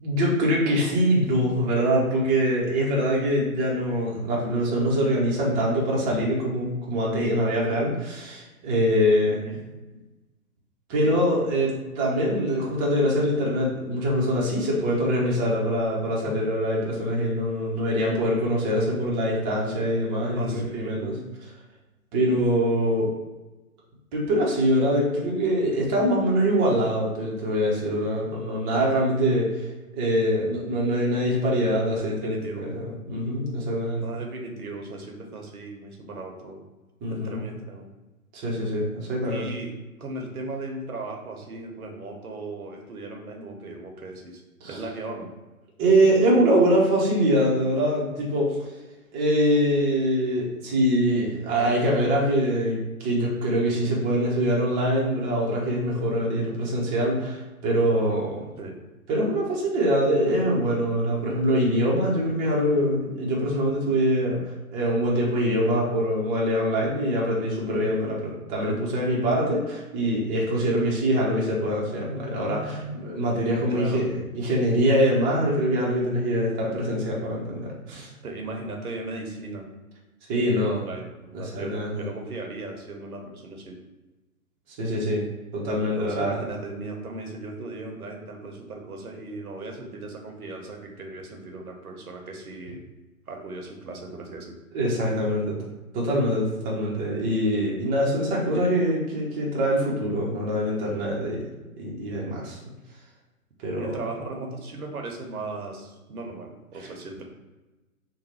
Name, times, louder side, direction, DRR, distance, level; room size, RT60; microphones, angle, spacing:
voice 1, 0.0-9.4 10.9-21.1 22.1-23.1 24.1-29.7 29.9-34.1 37.0-37.4 38.3-39.5 44.6-44.8 45.8-48.7 49.1-58.4 59.1-64.4 64.7-78.1 80.3-80.8 81.3-82.1 84.8-85.2 85.5-86.4 94.7-95.6 95.9-101.5 101.8-102.6 103.6-103.9, equal, 20° right, -4 dB, 0.7 m, -24 dB
voice 2, 9.2-9.6 16.2-16.4 20.3-21.1 32.0-32.7 34.0-36.6 37.1-37.9 39.3-39.7 40.0-45.3 58.6-58.8 68.6-68.9 72.4-72.9 73.5-74.0 76.8-76.9 77.5-77.6 77.9-79.7 80.5-83.8 85.9-92.8 93.3-94.6 98.5-98.7 103.8-107.2, right 2 dB, 80° right, 2 dB, 0.9 m, -37 dB
3.1 x 2.1 x 4.2 m, 1.1 s
figure-of-eight pair, 125°, 43 cm